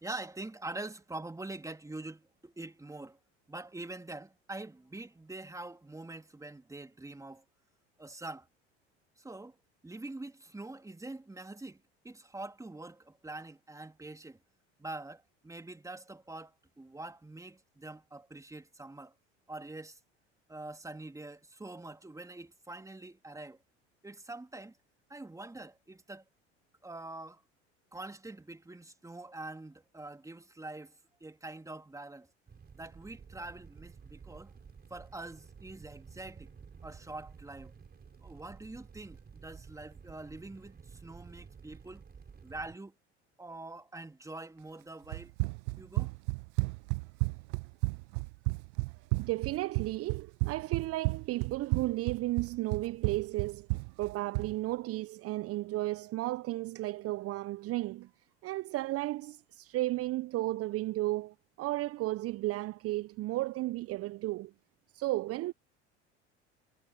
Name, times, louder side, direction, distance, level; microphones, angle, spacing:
voice 1, 0.0-3.2 3.5-7.4 8.0-8.5 9.2-9.6 9.8-14.4 14.8-19.1 19.5-20.0 20.5-23.6 24.0-24.8 25.1-26.2 26.8-27.4 27.9-32.3 32.8-34.5 34.9-36.5 36.8-37.7 38.2-42.0 42.4-42.9 43.4-45.3 45.8-46.1, right 2 dB, 10° right, 2.6 m, -45 dB
Fire, 32.5-42.8, right 6 dB, 25° right, 6.3 m, -52 dB
Run, 45.1-54.5, right 32 dB, 60° right, 1.4 m, -33 dB
voice 2, 49.2-53.7 54.0-58.1 58.4-64.5 64.9-65.5, right 18 dB, 40° right, 0.8 m, -34 dB
figure-of-eight pair, 70°, 35 cm